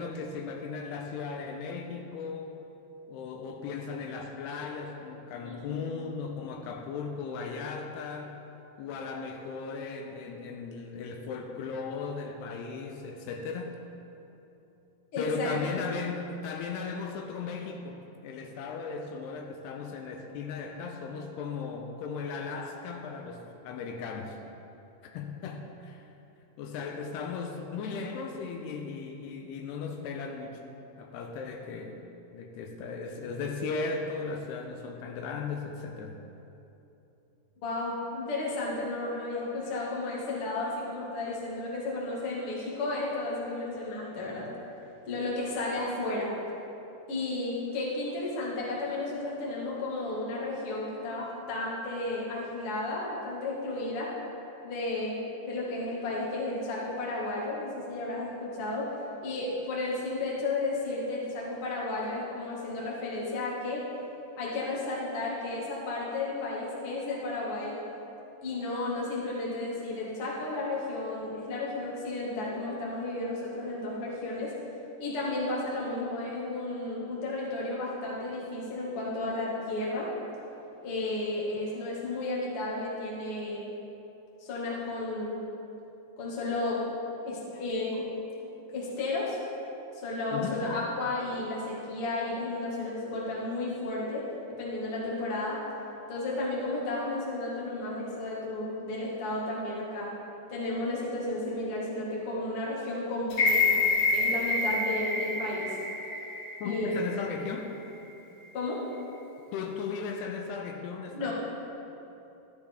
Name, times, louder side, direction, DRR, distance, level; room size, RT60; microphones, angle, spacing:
voice 1, 0.0-2.5 3.1-8.4 8.8-13.8 15.2-18.0 18.2-24.4 25.0-26.1 26.6-30.6 31.0-36.2 90.3-90.6 106.6-107.7 109.5-111.3, left 5 dB, 85° left, 3 dB, 2.7 m, -36 dB
voice 2, 5.4-5.8 15.1-15.7 37.6-44.5 45.1-46.3 47.1-54.1 54.6-59.0 59.2-63.8 64.4-67.8 68.4-74.5 75.0-80.1 80.8-83.7 84.4-85.4 86.2-86.8 87.2-88.1 88.7-89.4 89.9-94.3 94.6-95.6 96.1-100.1 100.5-103.8 104.1-105.8 106.6-107.0 108.5-108.8 111.1-111.3, left 2 dB, 45° left, -5 dB, 2.1 m, -33 dB
sound 1, 103.3-107.4 107.8-107.9, left 3 dB, 65° left, 3.4 m, -28 dB
13.0 x 10.0 x 3.5 m, 3.0 s
omnidirectional pair, 4.8 m